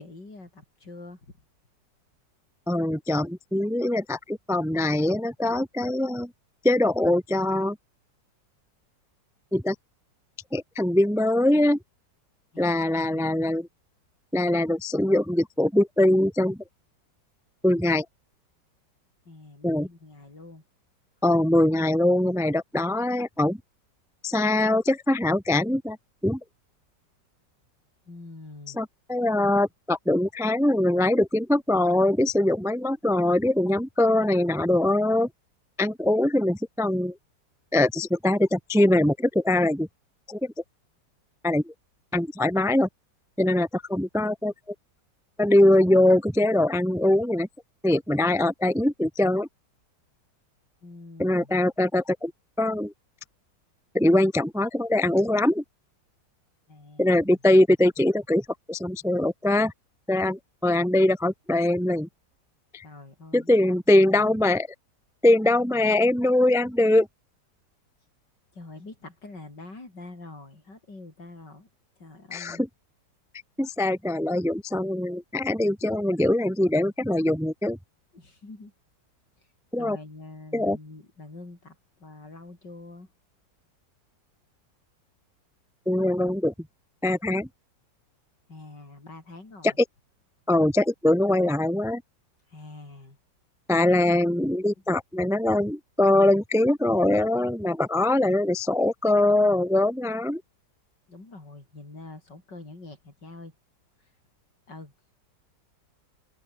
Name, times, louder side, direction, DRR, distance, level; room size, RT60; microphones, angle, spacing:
voice 1, 0.0-1.4 12.5-13.4 19.2-20.6 28.0-28.8 50.8-51.5 56.7-57.4 62.8-63.8 64.0-64.3 65.5-66.0 68.5-71.7 72.0-72.6 78.1-78.7 79.8-83.1 88.5-89.8 92.5-93.2 101.1-103.5 104.0-104.1 104.7-104.9, left 2 dB, 75° left, 6.7 m, -45 dB
voice 2, 2.7-6.3 6.6-7.8 9.5-9.7 10.5-11.8 12.6-13.7 14.3-16.6 17.6-18.1 19.6-19.9 21.2-23.6 24.2-26.0 26.2-26.4 28.8-35.3 35.8-37.1 37.7-39.9 40.3-40.5 41.4-41.7 42.1-42.9 43.4-44.5 45.4-47.5 47.8-49.5 51.2-52.3 52.6-52.9 53.9-55.6 57.0-59.7 60.1-62.1 62.7-62.8 63.3-64.7 65.2-67.1 72.3-72.7 73.6-77.8 79.7-80.0 80.5-80.8 85.9-86.5 87.0-87.5 89.6-89.7 90.5-92.0 93.7-100.4, left 1 dB, 5° right, 0.4 m, -22 dB
open air
omnidirectional pair, 1.9 m